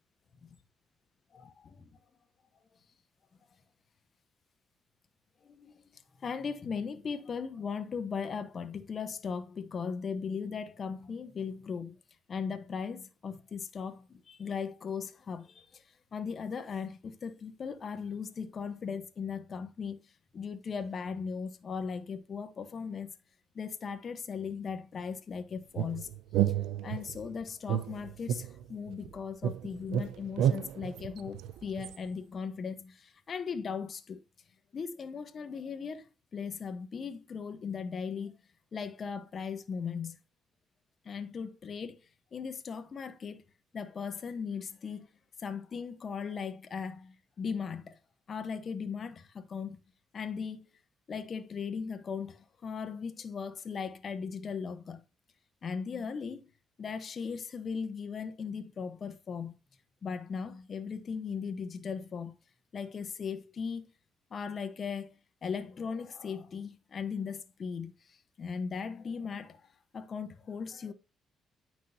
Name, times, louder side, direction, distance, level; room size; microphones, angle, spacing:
voice 1, 1.3-1.9 5.4-5.8 6.2-11.9 12.3-15.8 16.1-20.0 20.3-23.1 23.5-26.1 26.8-34.2 34.7-38.3 38.7-40.2 41.0-42.0 42.3-43.4 43.7-45.1 45.4-48.0 48.3-49.8 50.1-50.7 51.1-55.0 55.6-56.5 56.8-59.6 60.0-62.3 62.7-63.9 64.3-65.2 65.4-69.6 69.9-70.9, left 6 dB, 45° left, 1.1 m, -38 dB
sound 1, 25.8-27.2 27.7-29.1 29.4-32.0, right 10 dB, 90° right, 0.4 m, -31 dB
9.4 x 6.0 x 2.8 m
cardioid pair, 90°, 0 cm